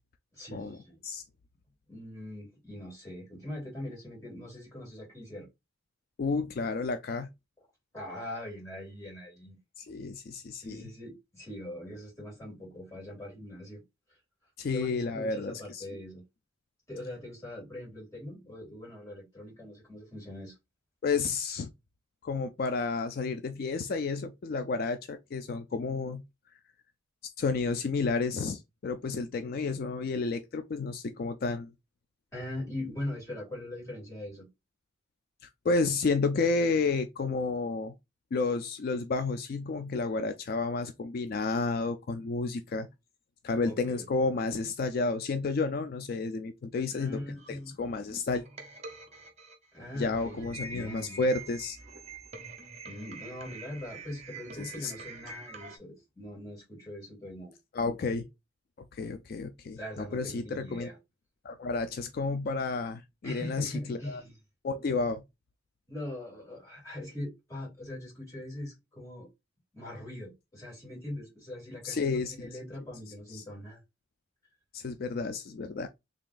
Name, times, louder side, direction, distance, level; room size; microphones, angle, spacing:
voice 1, 0.3-1.0 1.9-5.5 7.9-9.6 10.6-13.8 14.7-16.2 16.9-20.6 32.3-34.5 43.6-44.1 46.9-47.7 49.7-51.3 52.8-57.5 59.8-61.0 63.2-64.4 65.9-69.3 69.7-73.8, left 1 dB, 15° left, 2.6 m, -41 dB
voice 2, 6.2-7.3 9.8-10.9 14.6-15.8 21.0-21.7 22.2-26.2 27.4-31.7 35.4-37.9 38.3-42.9 43.4-47.2 47.5-48.4 50.0-51.8 54.6-54.9 57.7-58.3 58.9-60.9 61.4-64.2 64.6-65.2 71.8-72.5 73.3-73.4 74.7-75.9, left 3 dB, 45° left, 0.3 m, -31 dB
sound 1, 47.4-55.8, right 3 dB, 35° right, 0.7 m, -46 dB
3.7 x 3.3 x 2.4 m
head